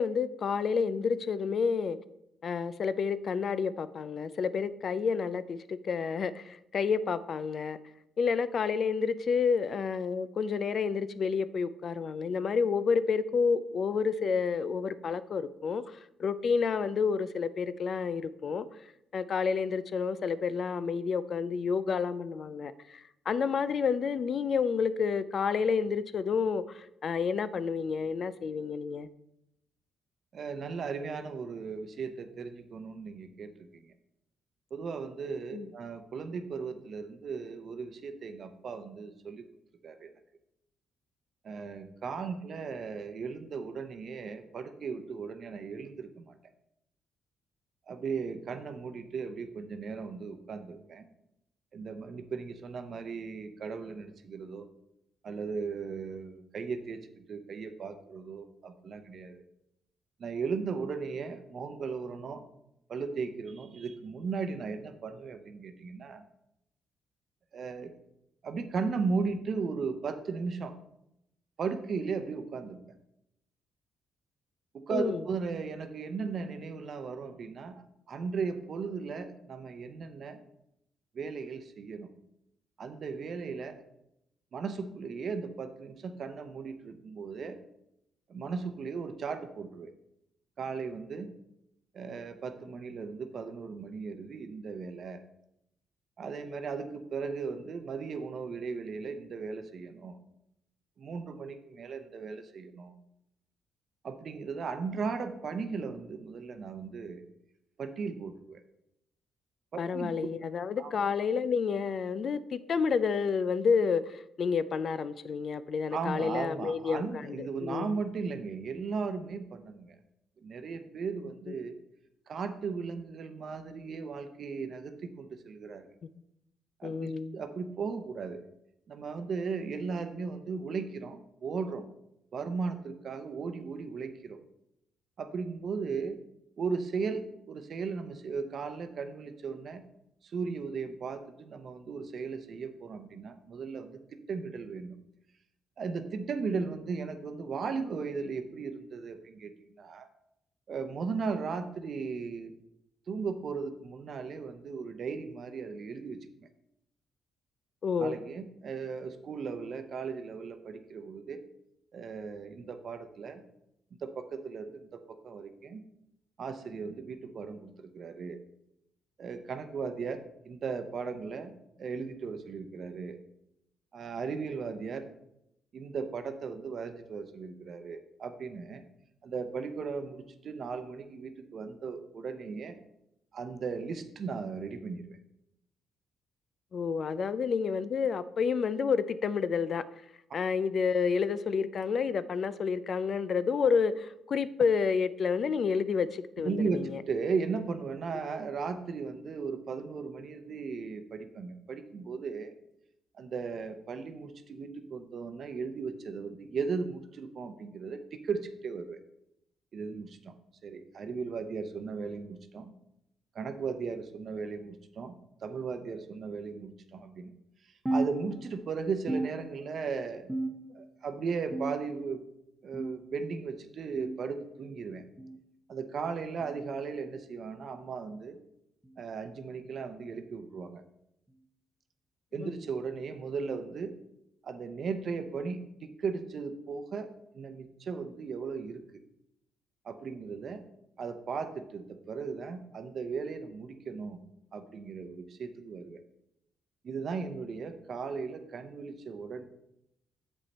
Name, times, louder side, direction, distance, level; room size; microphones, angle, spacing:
voice 1, 0.0-2.0 2.4-7.8 8.2-15.8 16.2-18.7 19.1-29.1 35.5-35.7 74.9-75.2 109.8-118.0 121.5-121.6 126.8-127.4 157.8-158.2 186.7-189.8 190.3-197.0 232.4-232.5, left 5 dB, 50° left, 0.4 m, -29 dB
voice 2, 30.3-33.5 33.8-33.9 34.7-39.4 39.8-40.1 41.4-46.3 47.9-51.1 51.7-54.7 55.2-59.4 60.2-62.4 62.9-66.2 67.5-67.9 68.4-70.8 71.6-72.8 74.7-80.4 81.1-82.1 82.8-83.8 84.5-87.6 88.3-89.9 90.6-91.3 91.9-95.2 96.2-100.2 101.0-102.9 104.0-107.2 107.8-108.6 109.7-110.3 110.8-111.0 115.9-119.9 120.4-121.8 122.3-125.9 126.8-128.4 128.9-131.9 132.3-134.4 135.2-136.2 136.6-139.8 140.2-144.9 145.8-149.5 149.8-150.1 150.7-152.5 153.1-156.2 158.0-161.4 161.9-163.4 164.0-165.8 166.4-168.4 169.2-171.5 171.8-173.2 173.9-175.1 175.7-178.8 179.2-182.8 183.3-185.2 196.4-196.8 197.1-202.5 203.1-209.0 209.7-210.3 210.6-212.7 213.3-215.2 215.4-217.3 217.9-220.3 220.7-222.2 222.6-225.0 225.7-228.4 229.0-230.8 232.3-233.9 234.4-237.1 237.3-239.0 239.8-240.6 241.0-244.2 244.5-246.0 246.8-249.4, right 5 dB, 55° right, 0.7 m, -36 dB
sound 1, 217.9-218.7 219.1-219.9 220.3-220.9 221.5-222.1 222.7-223.1 224.0-224.2 225.2-225.4 226.4-226.6 227.6-227.8 228.8-229.0 230.1-230.2 231.3-231.4 232.5-232.6, right 2 dB, 10° right, 0.9 m, -35 dB
7.3 x 5.3 x 4.2 m
cardioid pair, 90°, 0 cm